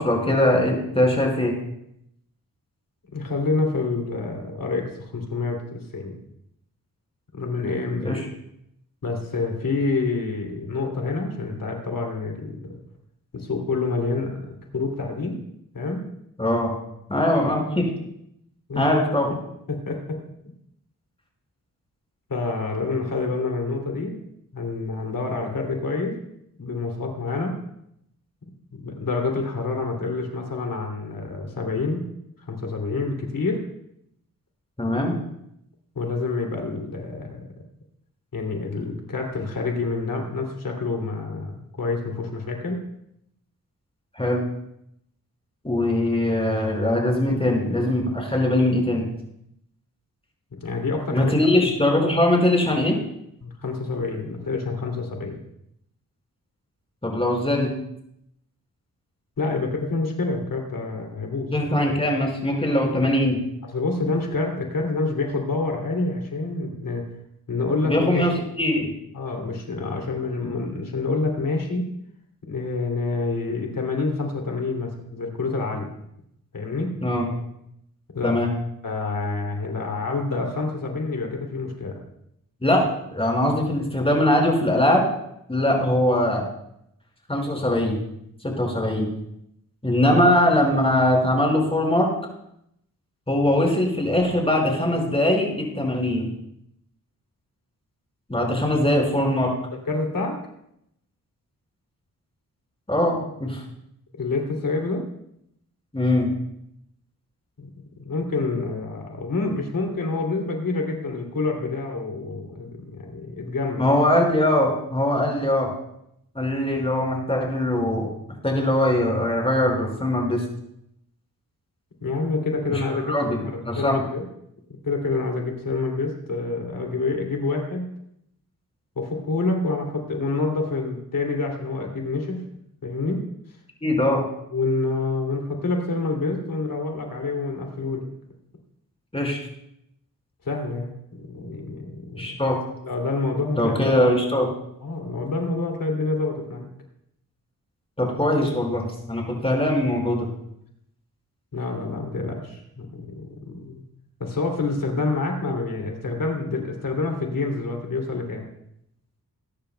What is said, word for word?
لو كده انت شايف ايه؟ خلينا في ال ار اكس خمسمية وتسعين من اي ام دي. قشطة. بس في نقطة هنا، عشان انت عارف طبعا ان ال- السوق كله مليان كروت تعدين، فاهم؟ اه ايوه اكيد، عارف طبعا. فلازم نخلي بالنا من النقطة دي. هن- هندور على كارت كويس بمواصفات معانا، درجات الحرارة ما تقلش مثلا عن آه، سبعين، خمسة وسبعين بكتير. تمام. ولازم يبقى ال- آه، يعني الكارت الخارجي من نف- نفسه شكله ما كويس، مفهوش مشاكل. حلو. ولازم ايه تاني؟ لازم اخلي بالي من ايه تاني؟ يعني دي أكتر ما حاجة. تقلش درجات الحرارة، ما تقلش عن ايه؟ خمسة وسبعين، ما تقلش عن خمسة وسبعين. طب لو زادت؟ لا، يبقى كده في مشكلة، الكارت هيبوظ. زادت عن كام مثلا؟ ممكن لو تمانين؟ أصل بص، ده مش كارت، الكارت ده مش بياخد باور عالي عشان ن- نقول لك بياخد ماشي. مية وستين. اه، مش عشان مش عشان نقول لك ماشي. ن- ن- تمانين، خمسة وتمانين مثلا زي الكروت العالية، فاهمني؟ اه لا. تمام. آه لا، عدى خمسة وسبعين يبقى كده في مشكلة. لا انا قصدي في الاستخدام العادي وفي الالعاب، لا هو خمسة وسبعين، ستة وسبعين. انما لما اتعمل له فورمات هو وصل في الاخر بعد خمس دقايق للتمانين، بعد خمس دقايق فورمات. الكارت بتاعك اه. اللي انت لسه جايبه ده، امم ممكن آه، أو مم- مش ممكن، هو بنسبة كبيرة جدا الكولر بتاعه يعني ما اتجمد. هو قال لي اه هو قال لي اه قال لي اللي هو محتاج له محتاج اللي هو ي- يغير الفيلم بيست. يا عم كده كده انا مش عايز اجيب الراجل ده ثيرمال صاحبي. بيست. كده كده انا عايز اجيب ثيرمال بيست، آه، اجيب اجيب واحد وافكه لك وهنحط وننضف التاني ده عشان هو اكيد نشف، فاهمني؟ اكيد اه. ون... ونحط لك ثيرمال بيست ونروق لك عليه ونقفله لك. قشطة. سهلة يعني. يعني قشطات. لو ده الموضوع لو هتلاقي الدنيا. كده قشطات. اه، لو ده الموضوع هتلاقي الدنيا ظبطت معاك. طب كويس والله، انا كنت قلقان من الموضوع ده. لا لا لا، ما تقلقش يعني. بس هو في الاستخدام معاك، ما يعني استخدام دل... استخدامك في الجيمز دلوقتي بيوصل لكام؟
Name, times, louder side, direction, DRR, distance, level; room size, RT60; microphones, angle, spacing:
voice 1, 0.0-1.6 8.0-8.2 16.4-16.7 17.1-17.9 18.7-19.3 34.8-35.2 44.1-44.4 45.6-49.0 51.1-52.9 57.0-57.7 61.5-63.4 67.9-68.3 68.6-68.9 77.0-77.3 78.2-78.5 82.6-82.8 83.1-85.1 85.5-86.5 87.3-88.0 88.4-89.1 89.8-92.1 93.3-96.3 98.3-99.5 102.9-103.6 105.9-106.3 113.8-115.7 116.4-118.1 118.4-120.4 122.7-122.8 123.1-124.0 133.8-134.2 139.1-139.4 142.2-142.6 143.6-144.5 148.0-150.3, left 1 dB, 15° left, 0 dB, 5.0 m, -21 dB
voice 2, 3.1-6.2 7.3-8.1 9.0-12.8 13.3-15.4 15.7-16.1 18.7-18.9 19.7-20.2 22.3-24.2 24.5-26.2 26.6-27.6 28.8-32.0 32.4-33.6 35.9-37.4 38.3-42.8 50.6-51.3 53.4-55.4 59.4-61.5 63.7-67.0 67.5-68.3 69.1-71.9 72.5-75.9 76.5-77.0 78.1-78.4 78.8-82.0 99.8-100.4 104.2-105.0 107.6-107.7 108.0-113.8 122.0-124.3 124.8-127.9 129.0-132.5 132.8-133.3 134.5-138.1 140.4-142.3 142.8-143.7 144.8-146.7 151.5-153.8 154.2-158.5, left 3 dB, 65° left, 1 dB, 2.7 m, -27 dB
21.0 x 10.5 x 2.3 m, 0.77 s
cardioid pair, 70°, 36 cm